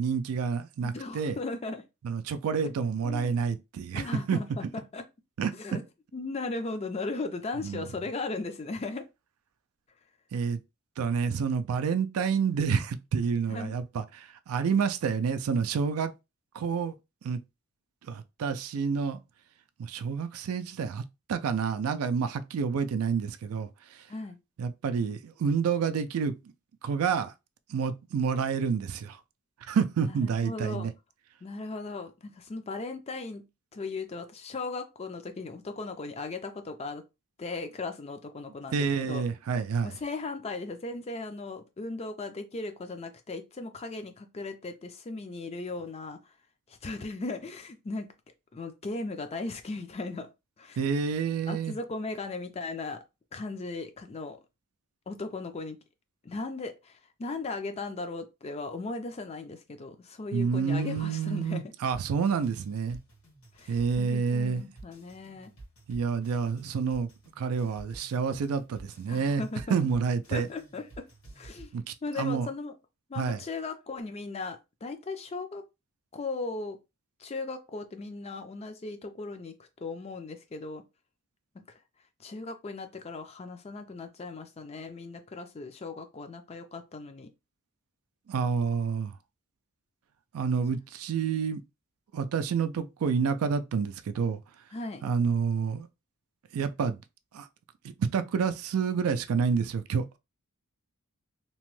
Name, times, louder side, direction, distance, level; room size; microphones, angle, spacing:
voice 1, 0.0-1.4 2.0-4.4 5.4-5.5 7.6-7.8 10.3-10.6 11.0-16.1 16.5-16.9 17.2-17.4 18.1-19.2 19.8-21.0 21.3-23.7 24.6-26.4 26.8-27.3 27.7-29.2 29.7-30.9 38.7-40.0 50.8-51.8 60.3-63.0 63.7-64.6 65.9-67.1 67.4-69.4 69.7-70.5 71.7-72.5 73.2-73.4 88.3-89.1 90.3-91.6 92.1-94.4 95.0-95.9 96.5-97.0 97.3-97.5 98.0-100.2, right 6 dB, 75° right, 0.3 m, -28 dB
voice 2, 0.8-1.8 3.0-3.4 3.9-5.0 5.5-5.8 6.1-9.0 13.5-13.8 24.1-24.4 30.0-30.9 31.4-33.5 33.7-37.0 37.4-39.2 39.8-46.2 46.7-48.1 48.5-50.3 50.6-50.8 51.5-53.0 53.3-54.4 55.1-55.8 56.2-61.7 63.6-65.5 69.1-69.6 70.3-71.0 71.4-71.7 72.0-72.7 73.1-75.6 76.1-76.8 77.2-79.5 79.8-80.8 82.2-87.3 94.7-95.0, left 3 dB, 30° left, 0.4 m, -37 dB
sound 1, 61.8-71.7, right 2 dB, 80° left, 1.6 m, -52 dB
2.9 x 2.1 x 3.0 m
head